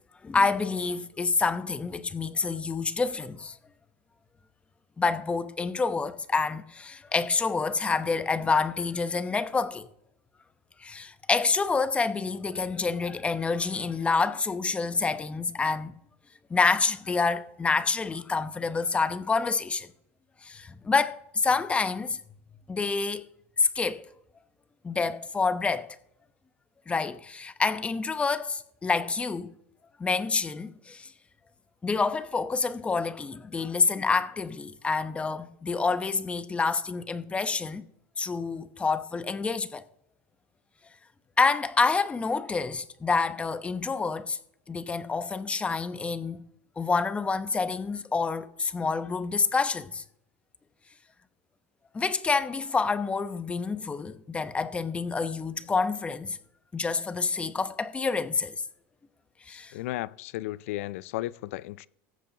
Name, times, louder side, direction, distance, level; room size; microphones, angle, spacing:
voice 1, 0.2-3.6 5.0-9.9 10.8-15.9 16.5-19.9 20.4-22.2 22.7-23.3 23.6-24.0 24.8-26.0 26.9-29.5 30.0-31.1 31.8-37.8 38.2-39.8 41.4-44.4 44.7-46.5 46.8-50.0 51.9-56.4 56.7-58.6 59.5-59.7, left 4 dB, 15° left, 0.8 m, -27 dB
voice 2, 59.5-61.9, left 17 dB, 80° left, 0.4 m, -35 dB
20.5 x 8.4 x 2.8 m
supercardioid pair, 115°, 7 cm